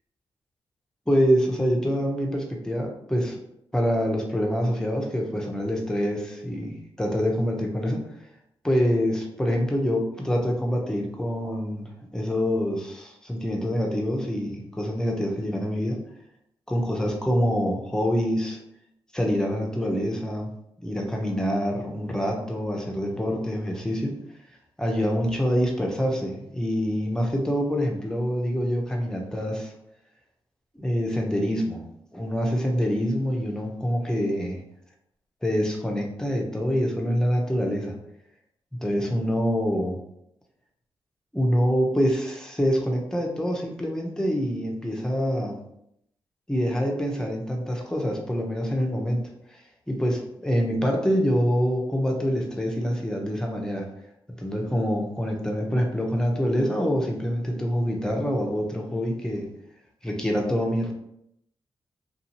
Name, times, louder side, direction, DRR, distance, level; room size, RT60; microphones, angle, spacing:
voice 1, 1.1-3.4 3.7-8.0 8.6-16.0 16.7-18.6 19.1-20.5 20.8-24.2 24.8-29.7 30.7-31.8 32.1-34.6 35.4-37.9 38.8-40.0 41.3-45.6 46.5-49.2 49.9-53.9 54.4-59.5 60.0-60.9, equal, 5° left, 0 dB, 0.8 m, -25 dB
2.6 x 2.6 x 2.9 m, 0.76 s
supercardioid pair, 45°, 11 cm